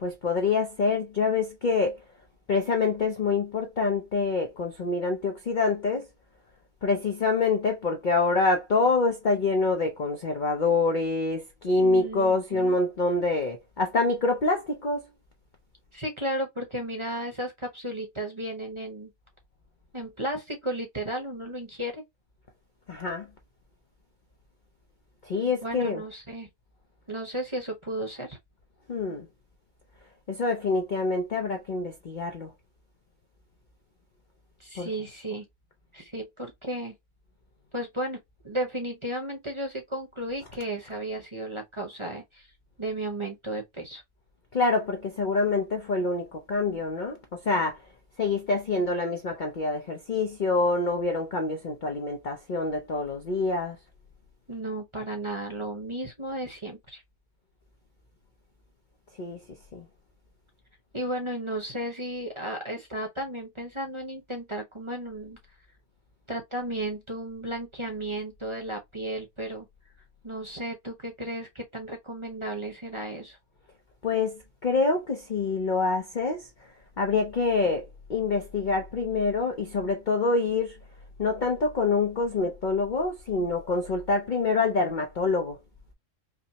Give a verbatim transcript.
pues podría ser, ya ves que precisamente es muy importante consumir antioxidantes, precisamente porque ahora todo está lleno de conservadores, químicos y un montón de, hasta microplásticos. Sí, claro, porque mira, esas capsulitas vienen en, en plástico, literal, uno lo ingiere. Ajá. Sí, es Bueno, que no sé, no sé si eso pudo ser. hmm, eso definitivamente habrá que investigarlo. Por... Sí, sí, sí, porque, pues bueno, definitivamente yo sí concluí que esa había sido la causa de, de mi aumento de peso. Claro, porque seguramente fue el único cambio, ¿no? O sea, seguiste haciendo la misma cantidad de ejercicio, no hubieron cambios en tu alimentación de todos los días. No, para nada, lo mismo de siempre. Sí, sí, sí. Y bueno, y no sé si ah, estaba también pensando en intentar como en un tratamiento, un blanqueamiento de la piel, pero no sé, ¿tú qué crees que tan recomendable será eso? Pues creo que si lo haces, habría que investigar primero y sobre todo ir no tanto con un cosmetólogo, sino consultar primero al dermatólogo.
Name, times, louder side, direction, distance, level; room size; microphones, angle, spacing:
voice 1, 0.0-2.0 2.5-6.1 6.8-15.0 22.9-23.3 25.3-26.0 28.9-29.3 30.3-32.5 34.8-34.9 44.5-47.8 48.2-53.8 59.2-59.4 59.7-59.9 74.0-76.5 77.0-77.8 78.1-80.8 81.2-85.6, left 3 dB, 45° left, 0.6 m, -26 dB
voice 2, 11.8-12.8 15.9-19.1 19.9-22.0 25.6-26.5 27.1-28.4 34.6-35.5 35.9-36.9 37.7-42.5 42.8-44.0 54.5-57.0 60.9-65.4 66.3-69.7 70.2-73.4, right 1 dB, 25° right, 0.9 m, -34 dB
5.1 x 2.1 x 2.8 m
omnidirectional pair, 1.5 m